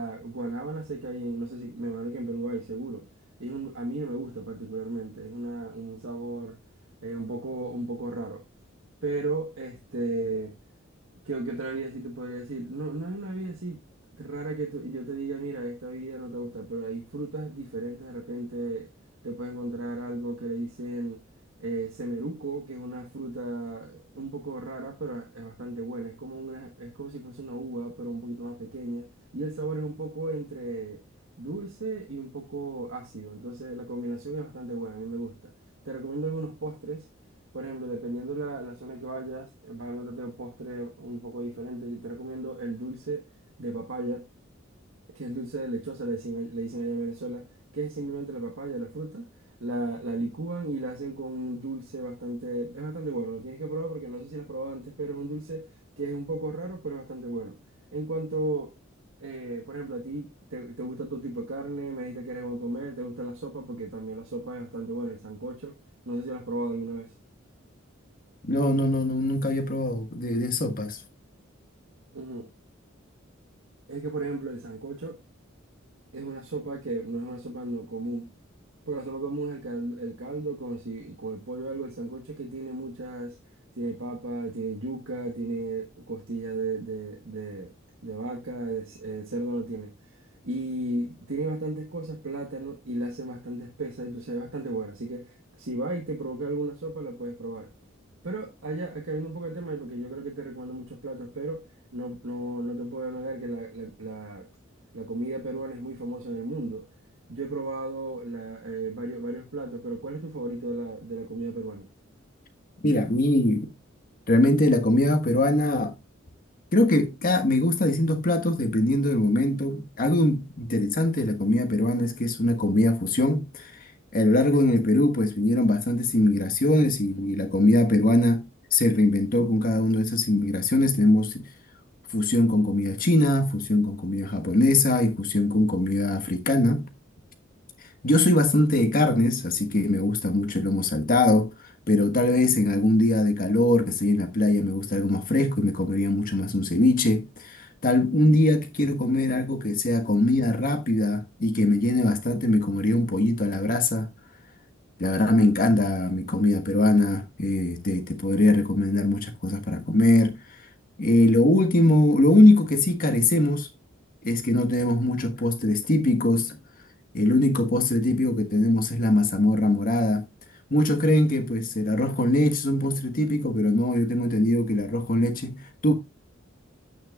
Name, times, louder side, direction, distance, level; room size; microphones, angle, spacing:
voice 1, 0.0-3.1 3.4-6.6 7.0-8.4 9.0-10.5 11.2-13.8 14.2-18.9 19.2-21.2 21.6-31.0 31.4-35.5 35.8-37.1 37.5-43.2 43.6-44.3 45.1-47.5 47.7-49.3 49.6-55.7 56.0-57.6 57.9-58.7 59.2-65.7 66.0-67.1 72.1-72.5 73.9-75.2 76.1-78.3 78.9-83.4 83.7-87.7 88.0-97.7 98.2-101.7 101.9-104.5 104.9-106.8 107.3-111.9, right 2 dB, 75° right, 1.4 m, -34 dB
voice 2, 68.4-71.0 112.8-113.7 114.3-115.9 116.7-123.7 124.1-128.4 128.7-131.5 132.1-136.9 138.0-141.5 141.9-154.1 155.0-160.4 161.0-163.7 164.2-166.6 167.1-170.3 170.7-175.9, left 1 dB, 45° left, 1.3 m, -22 dB
9.7 x 8.7 x 2.3 m
head